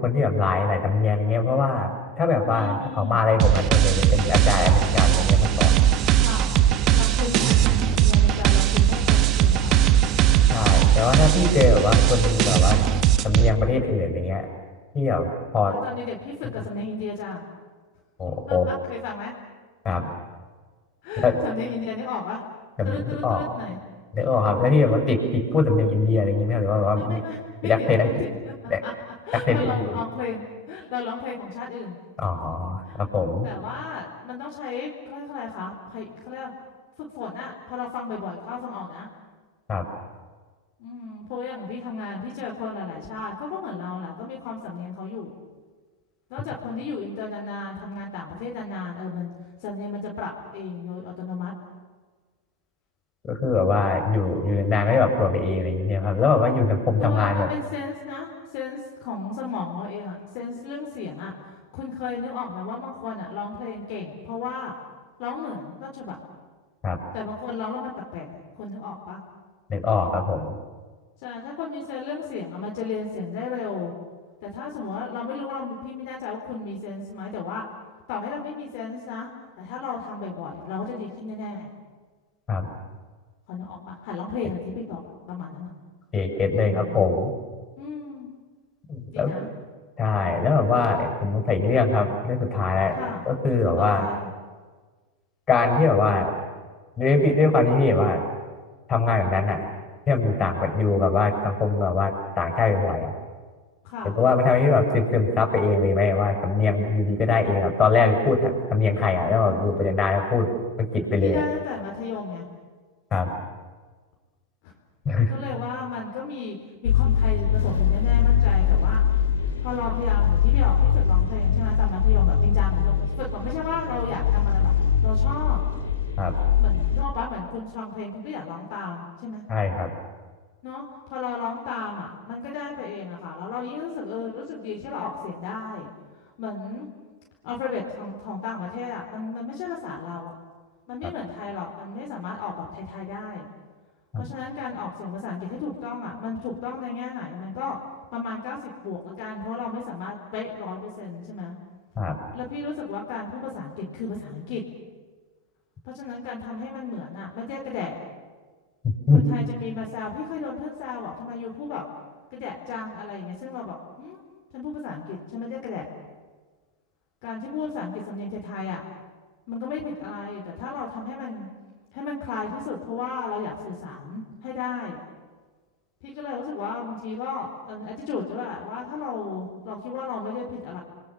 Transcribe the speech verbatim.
คนที่แบบหลายหลายตำแหน่งเงี้ยเพราะว่าถ้าแบบว่าเขามาอะไรผมอาจจะเป็นเป็นอาจารย์อาจารย์อะไรเงี้ยมาสอนใช่แต่ว่าถ้าพี่เจอแบบว่าคนแบบว่าสำเนียงประเทศอื่นอย่างเงี้ยพี่แบบพอตอนเด็กพี่ฝึกกับสำเนียงอินเดียจ้ะโอ้โหเคยฟังไหมครับสำเนียงอินเดียนี่ออกปะสำเนียงออกเดี๋ยวออกครับแล้วพี่แบบว่าติดติดพูดสำเนียงอินเดียอะไรอย่างเงี้ยหรือว่าแบบว่ายักษ์เพลงแต่ยักษ์เพลงเราร้องเพลงเราร้องเพลงของชาติอื่นอ๋อครับผมแต่ว่ามันต้องใช้เขาเรียกอะไรคะเขาเรียกฝึกฝนอะพอเราฟังบ่อยๆเข้าฟังออกนะครับอืมเพราะอย่างพี่ทำงานพี่เจอคนหลายๆชาติก็เหมือนเราแหละก็มีความสำเนียงเขาอยู่นอกจากคนที่อยู่อินเตอร์นานๆทำงานต่างประเทศนานๆเออมันสำเนียงมันจะปรับเองโดยอัตโนมัติก็คือแบบว่าอยู่อยู่นานไม่แบบตัวไปเองอะไรอย่างเงี้ยครับแล้วแบบว่าอยู่ในผมทำงานแบบเป็นเซนส์นะเซนส์ของสมองเราเองอะเซนส์เรื่องเสียงอะคุณเคยนึกออกไหมว่าบางคนอะร้องเพลงเก่งเพราะว่าร้องเหมือนต้นฉบับครับแต่บางคนร้องแล้วมันแปลกๆคนนึกออกปะนึกออกครับผมใช่ถ้าคนมีเซนส์เรื่องเสียงมันจะเรียนเสียงได้เร็วแต่ถ้าสมมติว่าเราไม่รู้ว่าพี่ไม่แน่ใจว่าคุณมีเซนส์ไหมแต่ว่าต่อให้เราไม่มีเซนส์นะแต่ถ้าเราทำบ่อยๆเราจะดีขึ้นแน่ๆครับคนนึกออกปะหัดร้องเพลงที่พี่บอกประมาณนั้นเอเก็ตเลยครับผมแล้วใช่แล้วแบบว่าผมใส่เรื่องครับเรื่องสุดท้ายแล้วก็คือแบบว่าการที่แบบว่าด้วยด้วยความที่แบบว่าทำงานแบบนั้นอ่ะที่มันอยู่ต่างประเทศอยู่แบบว่าสังคมแบบว่าต่างชาติบ่อยแต่เพราะว่ามันทำให้แบบซึมซึมซับไปเองเลยไหมว่าสำเนียงอยู่ดีก็ได้เองครับตอนแรกพูดสำเนียงไทยอ่ะแล้วอยู่ไปนานๆแล้วพูดอังกฤษไปเลยตั้งแต่มัธยมไงครับก็เลยว่ามันก็มีมีความไทยผสมกันแน่ๆมั่นใจแต่ว่าพอเราพยายามที่พี่ออกที่ฝึกร้องเพลงใช่ไหมตอนมัธยมแบบจริงจังฝึกแบบไม่ใช่ว่าเราอยากทำอะไรหรอกเราชอบครับเหมือนนอกบ้านเหมือนคุณฟังเพลงคุณก็อยากร้องตามใช่ไหมใช่ครับเนาะพอเราร้องตามอ่ะมันก็ได้ไปเองอะค่ะแล้วเรายิ่งรู้สึกเออรู้สึกดีที่เราออกเสียงได้เหมือนอัลฟาเบตของของต่างประเทศอ่ะมันมันไม่ใช่ภาษาเรามันไม่เหมือนไทยหรอกมันไม่สามารถออกแบบไทยๆได้เพราะฉะนั้นการออกเสียงภาษาอังกฤษที่ถูกต้องอ่ะมันถูกต้องในแง่ไหนมันก็ประมาณเก้าสิบบวกละกันเพราะเราไม่สามารถเป๊ะร้อยเปอร์เซ็นต์ใช่ไหมครับแล้วพี่รู้สึกว่าการพูดภาษาอังกฤษคือภาษาอังกฤษเพราะฉะนั้นการทำให้มันเหมือนอ่ะไม่ใช่กระแดะคนไทยจะมีมาแซวพี่เคยโดนเพื่อนแซวบอกทำไมยูพูดแบบกระแดะจังอะไรอย่างเงี้ยซึ่งเราบอกฉันพูดภาษาอังกฤษฉันไม่ได้กระแดะการที่พูดภาษาอังกฤษสำเนียงไทยอ่ะมันก็ไม่ผิดอะไรแต่ถ้าเราทำให้มันให้มันคลายที่สุดเพราะว่าเราอยากสื่อสารให้ได้พี่ก็เลยรู้สึกว่าบางทีก็แอททิจูดด้วยว่าถ้าเราเราคิดว่าเราไม่ได้ผิดอะไร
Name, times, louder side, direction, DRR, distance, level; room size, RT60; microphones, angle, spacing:
voice 1, 0.0-1.9 2.2-5.7 10.5-12.8 13.2-14.5 14.9-15.3 15.5-15.7 18.2-18.6 19.9-20.1 21.2-21.4 22.8-23.0 23.2-23.4 24.1-27.2 27.6-28.1 28.7-28.8 29.5-29.9 32.2-33.5 39.7-39.9 53.3-57.5 66.8-67.0 69.7-70.5 82.5-82.7 86.1-87.3 88.9-89.3 90.0-93.0 93.3-94.1 95.5-96.3 97.0-98.2 98.9-99.6 100.1-103.1 104.0-110.5 110.8-111.4 113.1-113.3 115.1-115.3 126.2-126.3 129.5-129.9 141.0-141.1 144.1-144.2 152.0-152.2 159.1-159.2, left 4 dB, 25° left, 4 dB, 7.0 m, -22 dB
voice 2, 2.4-3.2 6.1-6.5 6.9-7.6 7.9-9.9 15.6-17.4 18.5-19.3 21.0-22.4 22.8-23.8 26.9-28.1 28.4-28.6 28.8-28.9 29.2-32.0 32.8-33.0 33.4-36.5 37.0-39.1 40.8-45.4 46.3-49.3 49.6-51.5 57.0-64.7 65.2-66.2 67.1-69.2 71.2-73.9 74.4-77.6 78.1-79.3 79.6-81.7 83.5-85.0 85.3-85.7 86.5-87.0 87.8-88.3 89.1-89.5 92.9-93.2 93.7-94.3 103.8-104.2 109.2-109.9 111.2-112.4 114.6-114.7 115.3-116.6 116.8-119.0 119.6-124.7 125.0-125.6 126.6-129.4 130.6-135.9 136.4-136.9 137.4-140.4 140.9-143.5 144.2-147.8 148.1-151.5 152.3-154.6 155.8-157.9 159.1-161.9 162.3-164.2 164.5-165.9 167.2-168.8 169.5-171.5 171.9-175.0 176.0-180.8, left 5 dB, 55° left, -1 dB, 4.5 m, -33 dB
sound 1, 3.4-13.5, right 10 dB, 40° right, 1.4 m, -19 dB
sound 2, 116.8-127.0, left 9 dB, 85° left, 2.9 m, -21 dB
29.0 x 23.0 x 7.2 m, 1.4 s
hypercardioid pair, 100°, 0 cm